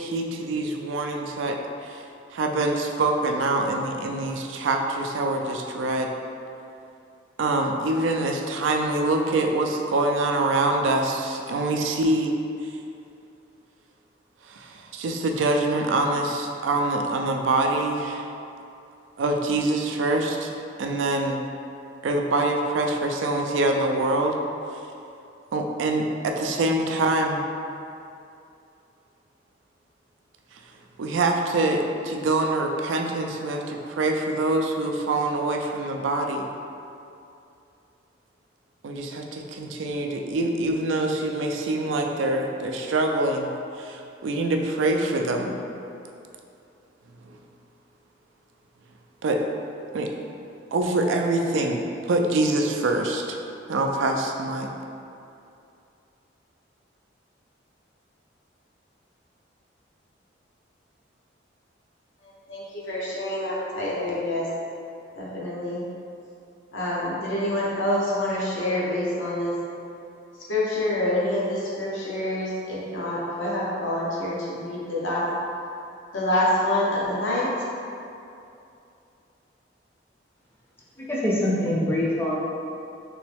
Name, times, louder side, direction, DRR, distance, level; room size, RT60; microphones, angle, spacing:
voice 1, 0.0-1.6 1.8-2.0 2.3-6.1 7.4-12.3 12.6-12.7 14.4-18.3 19.2-20.5 20.8-21.4 22.0-24.4 25.5-27.4 31.0-36.5 38.8-43.5 43.8-45.6 47.2-47.4 49.2-49.4 49.9-50.1 50.7-53.4 53.7-54.7, right 2 dB, 80° right, 2 dB, 0.4 m, -25 dB
voice 2, 62.5-64.4 65.2-65.8 66.7-69.5 70.5-75.2 76.1-77.5, left 1 dB, 85° left, -7 dB, 0.9 m, -26 dB
voice 3, 81.0-82.3, left 1 dB, 10° left, -6 dB, 0.5 m, -24 dB
3.4 x 3.0 x 3.3 m, 2.6 s
head